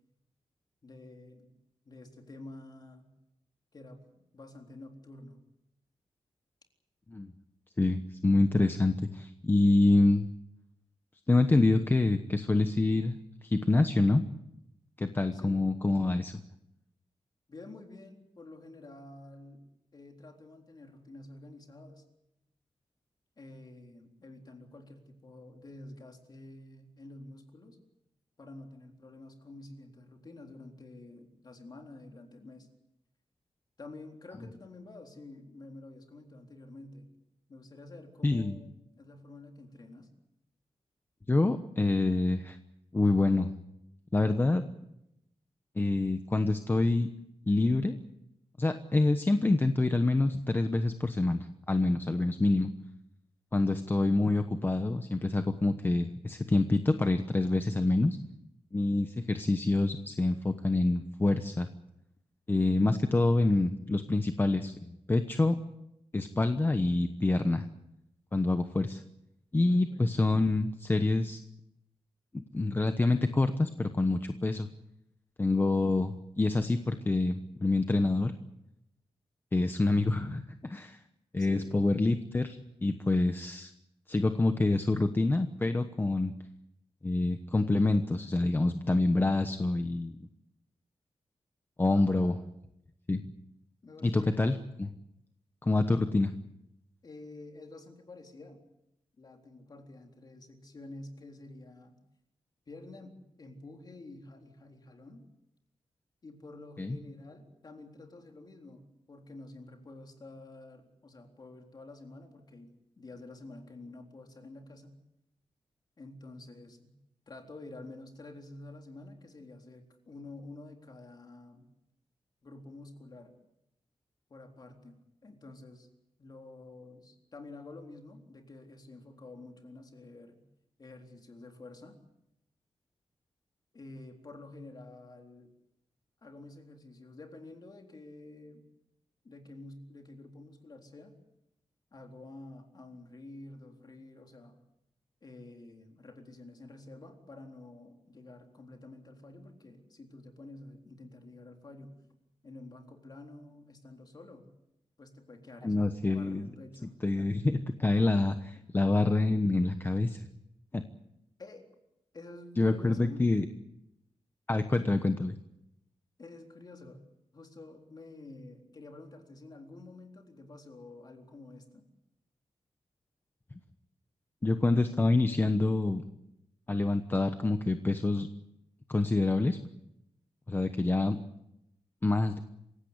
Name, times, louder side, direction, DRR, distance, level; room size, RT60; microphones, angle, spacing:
voice 1, 0.8-1.5 1.9-3.1 3.7-4.0 4.3-5.4 15.3-15.7 17.5-19.6 19.9-22.0 23.4-27.8 28.4-32.7 33.8-37.1 37.5-40.1 69.7-70.2 81.4-81.8 91.9-92.4 93.8-94.7 97.0-98.6 99.2-102.0 102.7-105.3 106.2-114.9 116.0-116.9 117.3-121.7 122.4-123.3 124.3-125.9 126.2-130.4 130.8-132.0 133.7-135.5 136.2-138.6 139.2-141.1 141.9-144.6 145.2-152.0 152.4-154.5 155.0-157.4 158.6-158.7 161.4-161.7 162.1-163.3 166.2-167.0 167.3-171.8, left 2 dB, 40° left, 3 dB, 3.8 m, -49 dB
voice 2, 7.8-10.3 11.3-13.2 13.4-14.2 15.0-16.4 38.2-38.5 41.3-42.6 42.9-43.5 44.1-44.6 45.8-47.1 47.5-48.0 48.6-52.7 53.5-58.2 58.7-61.7 62.5-65.6 66.1-67.6 68.3-69.0 69.5-71.4 72.5-74.7 75.4-78.3 79.5-81.0 81.3-83.7 84.1-86.3 87.0-90.2 91.8-92.3 93.1-93.2 94.0-94.9 95.6-96.3 106.8-107.0 155.6-156.5 157.0-160.3 160.7-160.8 162.6-163.4 164.5-165.3 174.4-176.0 176.7-178.3 178.9-179.6 180.5-181.2 182.0-182.4, left 2 dB, 20° left, 8 dB, 1.1 m, -26 dB
27.0 x 17.0 x 8.2 m, 0.83 s
wide cardioid pair, 140°, 11 cm